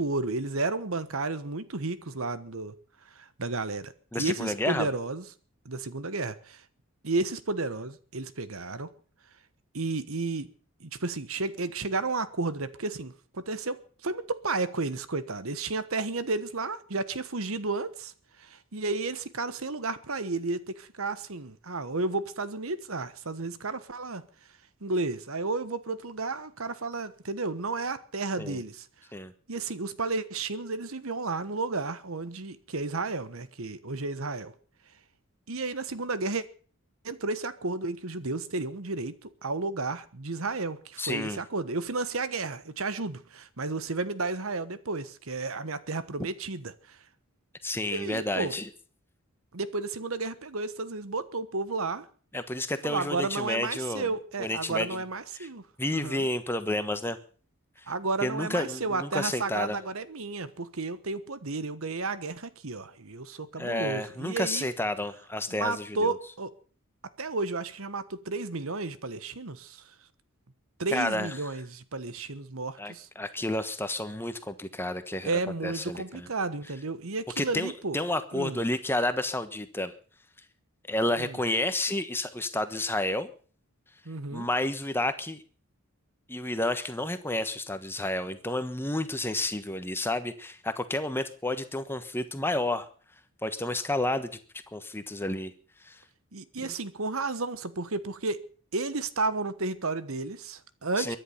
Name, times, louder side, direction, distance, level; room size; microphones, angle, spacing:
voice 1, 0.0-2.8 3.1-3.9 4.2-5.2 5.6-6.6 7.0-8.9 9.7-10.5 10.8-18.1 18.4-24.2 24.8-28.8 29.5-34.5 35.5-36.4 37.0-47.0 47.9-48.5 49.5-52.1 52.8-55.6 55.9-56.3 57.9-64.7 65.5-66.5 67.2-69.8 70.8-73.1 75.2-78.0 78.3-78.6 81.2-81.4 84.0-84.5 96.3-98.4 98.7-101.2, right 3 dB, 70° right, 1.3 m, -32 dB
voice 2, 4.1-4.9 28.4-28.6 29.1-29.3 41.0-41.4 47.6-48.7 52.3-54.1 54.4-55.0 55.4-55.5 55.8-57.2 58.2-59.8 63.6-66.1 70.9-71.3 72.8-76.3 77.4-79.9 80.9-83.3 84.3-85.4 86.3-92.9 93.4-94.4 94.7-95.5 95.8-96.0 96.6-96.8 101.0-101.2, left 1 dB, 10° left, 1.2 m, -31 dB
23.5 x 10.5 x 5.7 m
head